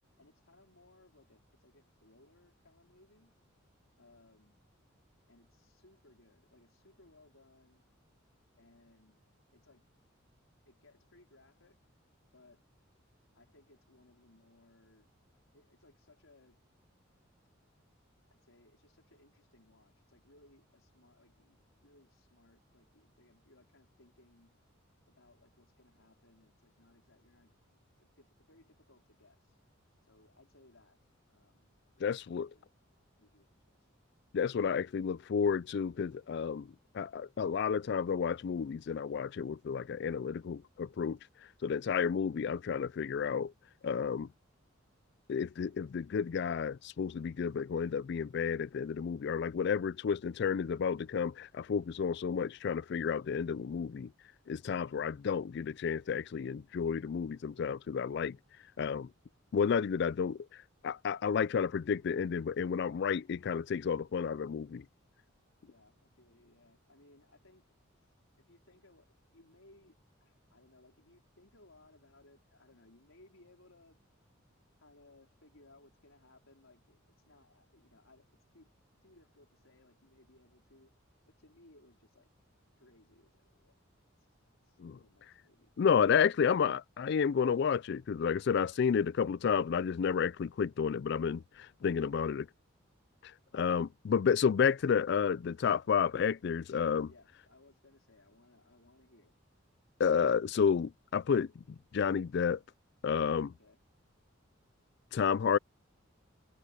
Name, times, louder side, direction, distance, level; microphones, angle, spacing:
voice 1, 0.2-3.4 4.0-4.6 5.3-7.8 8.6-9.2 9.5-9.9 10.6-11.8 12.3-12.7 13.3-15.1 15.5-16.6 18.3-24.5 25.1-29.6 30.0-31.0 31.3-32.7 33.2-33.8 43.0-43.2 59.8-60.1 65.6-67.7 68.0-74.0 74.7-78.7 79.0-80.9 81.3-82.3 82.8-83.8 84.2-85.9 86.2-86.4 91.9-92.1 97.1-99.4 103.6-103.8, left 2 dB, 90° left, 4.4 m, -64 dB
voice 2, 32.0-32.5 34.3-41.2 41.6-43.5 43.8-44.3 45.3-54.1 54.5-58.4 58.8-59.1 59.5-60.4 60.8-64.8 84.8-85.0 85.8-92.4 93.2-97.1 100.0-102.6 103.0-103.5 105.1-105.6, left 6 dB, 55° left, 0.3 m, -31 dB
head